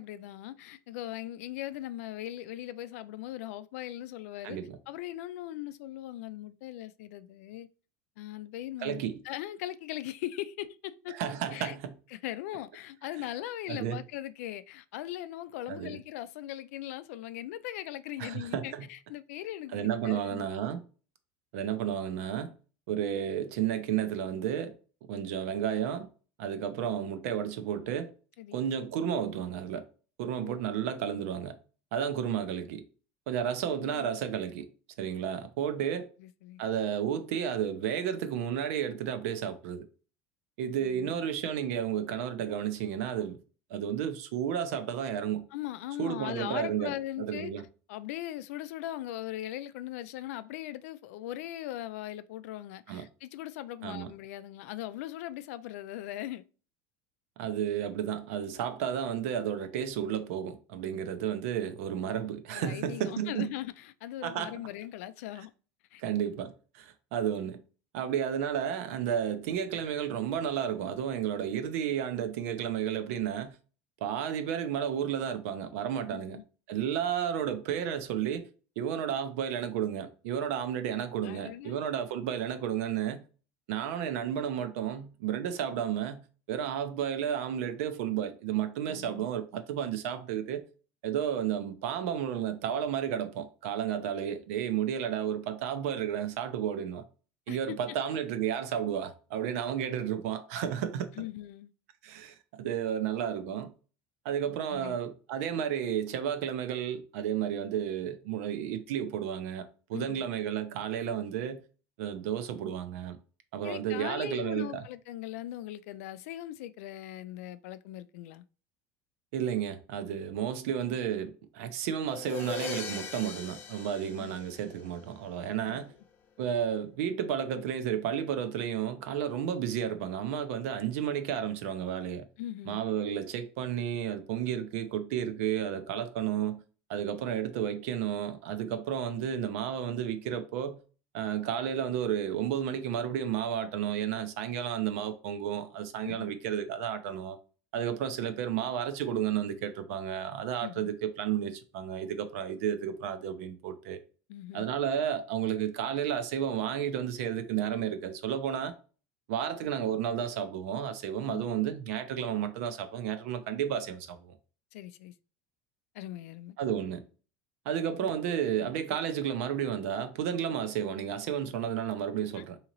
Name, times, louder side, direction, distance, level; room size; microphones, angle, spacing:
voice 1, 0.0-4.6 4.9-7.7 8.2-11.2 11.5-11.8 12.1-20.5 28.4-28.6 30.4-30.6 33.7-34.1 35.9-36.6 40.8-41.2 45.5-47.5 47.9-56.4 62.5-65.5 65.9-66.0 76.1-76.4 81.2-81.8 88.9-89.3 94.1-94.2 97.5-97.8 101.2-101.7 104.7-105.0 109.9-110.2 113.6-118.4 124.2-124.3 125.6-125.8 132.4-132.8 146.0-146.3 150.6-150.9 154.3-154.6 161.3-161.5 164.7-165.1 165.9-166.5 172.4-172.5, left 14 dB, 80° left, 0.3 m, -40 dB
voice 2, 4.4-4.8 8.8-9.2 11.1-12.0 13.7-14.0 15.7-16.0 18.2-18.9 19.7-20.8 21.5-22.5 22.9-24.7 25.1-26.1 26.4-28.1 28.5-29.8 30.2-31.6 31.9-32.8 33.3-34.7 35.0-36.1 36.6-39.9 40.6-43.4 43.7-45.5 46.0-47.6 52.9-53.1 53.8-54.1 57.4-63.5 64.2-64.5 66.0-67.6 67.9-73.6 74.0-76.4 76.7-78.5 78.8-83.2 83.7-90.7 91.0-97.0 97.5-101.1 102.0-103.7 104.2-111.6 112.0-113.2 113.5-114.9 119.3-125.9 126.4-132.3 132.7-136.6 136.9-140.8 141.1-147.4 147.7-154.0 154.5-158.7 159.3-164.3 166.6-167.0 167.7-172.6, right 9 dB, 75° right, 0.6 m, -32 dB
sound 1, 122.1-125.0, left 7 dB, 25° left, 0.5 m, -40 dB
3.8 x 2.8 x 2.9 m
supercardioid pair, 150°, 8 cm